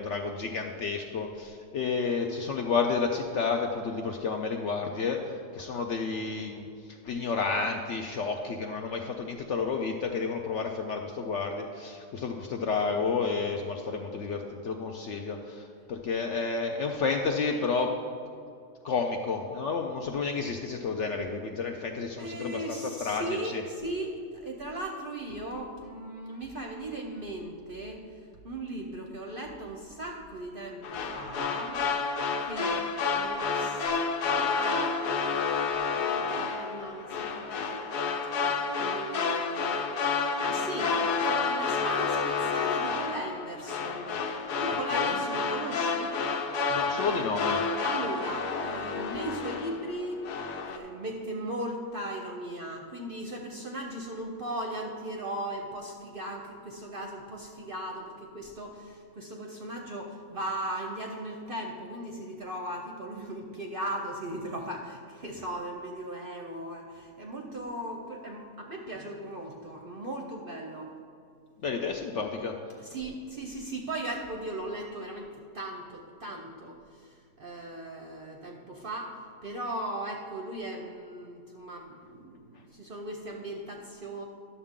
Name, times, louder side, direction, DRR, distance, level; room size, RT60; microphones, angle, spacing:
voice 1, 0.0-18.0 18.8-22.6 23.0-23.2 23.5-23.6 44.9-45.2 46.7-47.6 71.6-72.6, left 4 dB, 65° left, 3 dB, 0.7 m, -31 dB
voice 2, 22.2-31.8 32.4-33.9 34.6-35.0 35.4-35.6 36.0-37.8 38.4-39.8 40.2-44.2 44.6-46.2 47.8-50.2 50.7-70.9 72.8-84.2, right 1 dB, 50° right, 2 dB, 0.6 m, -38 dB
sound 1, 30.8-49.9 50.2-50.8, left 5 dB, 85° left, 1.3 m, -30 dB
11.0 x 7.0 x 3.6 m, 2.4 s
omnidirectional pair, 1.7 m